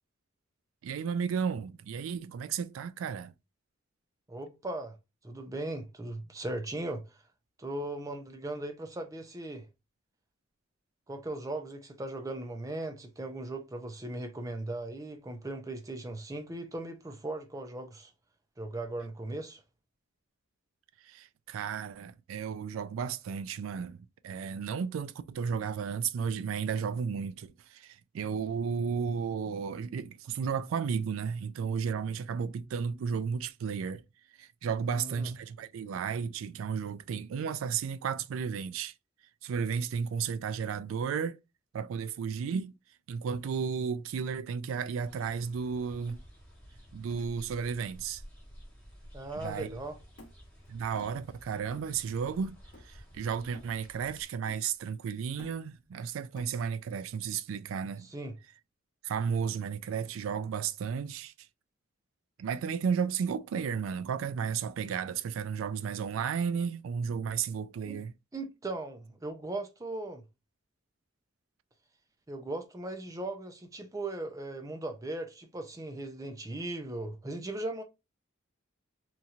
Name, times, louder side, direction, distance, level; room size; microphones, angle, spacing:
voice 1, 0.8-3.3 21.0-24.0 24.2-34.0 34.4-38.9 39.4-41.4 41.7-42.7 43.1-46.2 46.9-48.2 49.3-49.8 50.7-52.6 52.8-58.1 59.0-61.3 62.4-68.1, right 6 dB, 80° right, 0.3 m, -33 dB
voice 2, 4.3-5.0 5.2-7.2 7.6-9.7 11.1-18.1 18.6-19.6 34.9-35.3 49.1-50.0 58.0-58.3 67.9-68.0 68.3-70.2 72.3-77.8, right 2 dB, 15° right, 0.4 m, -38 dB
sound 1, 45.0-54.3, equal, 10° left, 1.1 m, -52 dB
Hammer, 50.2-51.3 51.7-52.0 52.4-54.0 54.5-54.9 55.2-56.9, left 1 dB, 60° left, 1.0 m, -54 dB
3.0 x 2.7 x 2.4 m
head